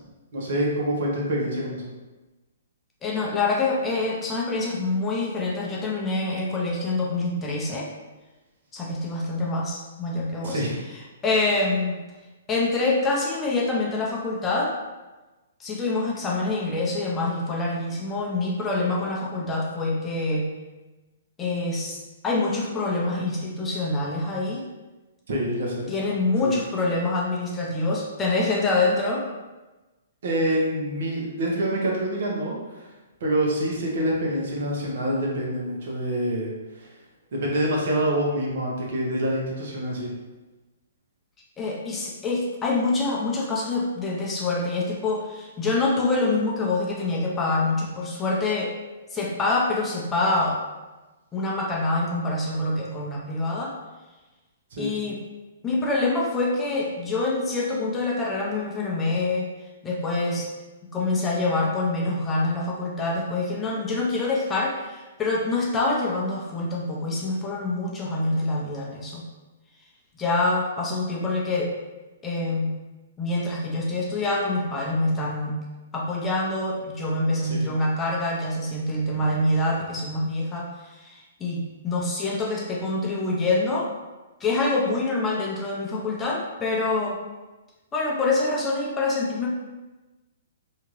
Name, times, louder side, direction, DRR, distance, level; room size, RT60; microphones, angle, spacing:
voice 1, 0.3-1.9 10.4-10.8 25.3-25.9 26.4-26.5 30.2-32.9 33.2-36.5 36.8-36.9 37.3-40.1 54.7-54.9 77.5-77.6, right 1 dB, 65° right, -2 dB, 0.9 m, -26 dB
voice 2, 3.0-7.9 8.7-10.6 11.2-12.0 12.5-14.7 15.6-20.5 21.4-22.0 22.2-24.6 25.9-29.2 41.6-48.7 49.1-50.6 51.3-53.7 54.8-55.2 55.6-59.5 59.8-60.5 60.9-69.3 70.2-71.7 72.2-72.8 73.2-75.6 75.9-83.9 84.4-87.2 87.9-89.5, left 2 dB, 15° left, -3 dB, 0.6 m, -26 dB
2.8 x 2.4 x 3.0 m, 1.1 s
hypercardioid pair, 135°, 0 cm